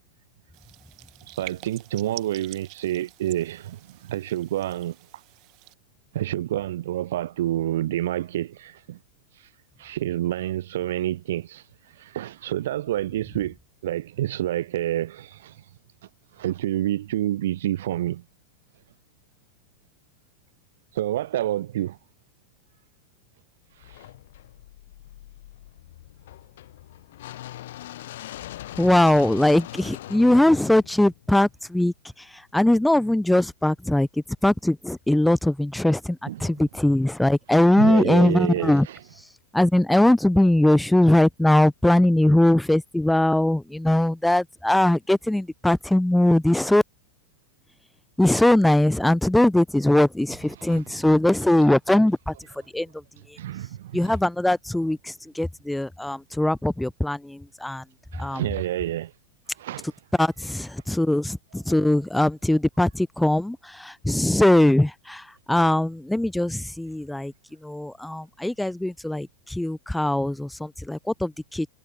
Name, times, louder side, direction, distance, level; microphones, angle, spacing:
sound 1, 0.5-5.7, right 23 dB, 40° right, 1.4 m, -45 dB
voice 1, 1.4-5.0 6.1-9.0 9.8-11.6 12.0-13.6 13.8-15.6 16.4-18.2 20.9-22.0 23.9-24.0 36.3-36.5 37.8-38.7 50.7-50.8 53.4-54.0 58.1-59.1 59.6-59.9, right 13 dB, 60° right, 0.5 m, -28 dB
sound 2, 23.8-31.8, left 14 dB, 55° left, 1.1 m, -41 dB
voice 2, 28.8-38.9 39.2-39.3 39.5-46.8 48.2-53.0 53.3-53.4 53.9-57.8 58.2-58.5 60.2-67.3 67.6-71.7, left 1 dB, 5° left, 0.7 m, -21 dB
figure-of-eight pair, 90°, 0 cm